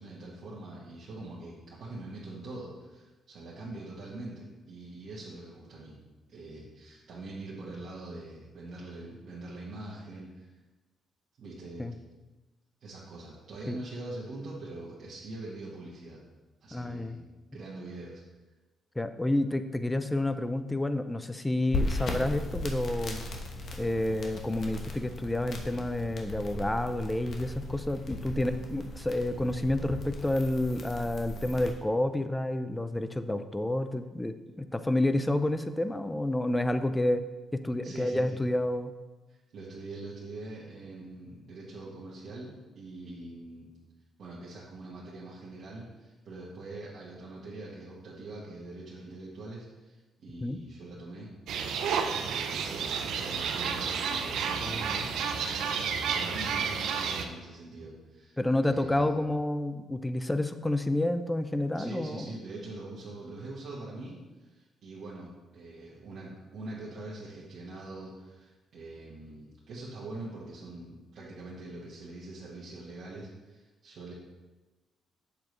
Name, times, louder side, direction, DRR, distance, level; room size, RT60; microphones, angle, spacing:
voice 1, 0.0-6.0 6.3-10.5 11.4-11.8 12.8-16.2 16.6-17.2 17.5-18.2 28.3-28.6 37.8-38.4 39.3-43.7 44.2-51.3 52.1-55.2 56.1-58.4 58.6-59.1 61.7-74.1, right 2 dB, 60° right, -7 dB, 1.5 m, -43 dB
voice 2, 16.7-17.2 19.0-23.2 23.8-37.2 37.5-38.9 50.4-50.6 54.6-55.0 58.4-62.3, left 1 dB, 10° left, 10 dB, 0.5 m, -29 dB
sound 1, 21.7-31.7, left 1 dB, 55° left, 1.1 m, -37 dB
sound 2, 51.5-57.3, right 6 dB, 80° right, 0.6 m, -31 dB
7.5 x 6.9 x 3.2 m, 1.2 s
cardioid pair, 90°, 0 cm